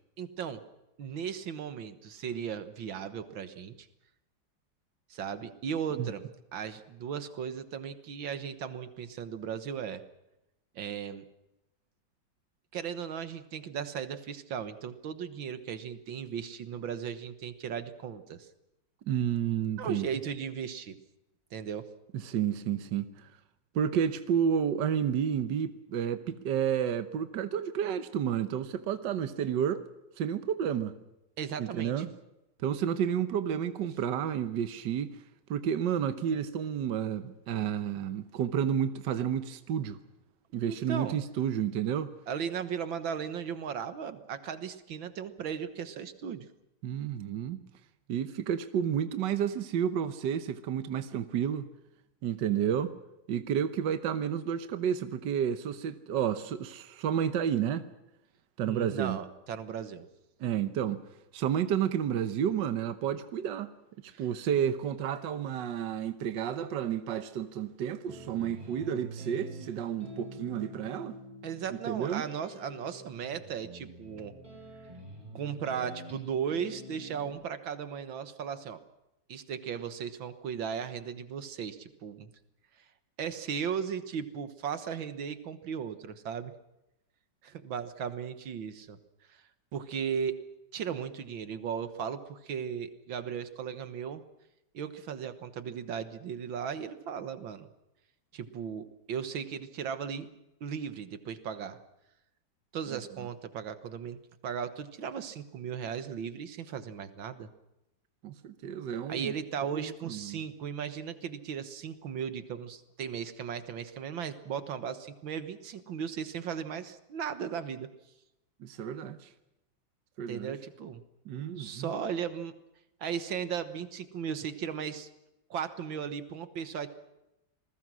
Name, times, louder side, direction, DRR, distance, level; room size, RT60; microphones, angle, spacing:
voice 1, 0.2-0.6 1.0-3.9 5.1-6.2 6.5-10.0 10.8-11.2 12.7-18.5 19.8-21.0 21.5-21.9 31.4-32.0 40.9-41.1 42.3-46.5 58.6-60.1 64.1-64.3 71.4-74.3 75.3-78.8 79.3-82.3 83.2-86.5 87.4-89.0 89.3-89.4 89.7-90.4 90.7-94.2 94.7-97.7 98.3-100.3 100.6-101.8 102.7-107.5 109.1-117.9 120.3-121.0 121.6-122.5 123.0-125.1 125.5-126.9, right 7 dB, 85° right, 10 dB, 2.1 m, -36 dB
voice 2, 19.1-20.0 22.1-23.3 23.7-29.8 30.2-31.0 31.6-32.1 32.6-35.1 35.5-40.0 40.5-42.1 46.8-47.6 48.1-51.7 52.2-52.9 53.3-57.8 58.6-59.2 60.4-61.0 61.3-63.7 64.0-71.2 71.9-72.2 102.9-103.0 108.2-109.3 109.7-110.4 118.6-119.3 120.2-120.5 121.3-121.9, right 8 dB, 70° right, 10 dB, 1.6 m, -31 dB
sound 1, 68.1-77.3, right 1 dB, 25° right, 8.4 m, -46 dB
28.0 x 20.0 x 6.2 m, 0.90 s
omnidirectional pair, 2.0 m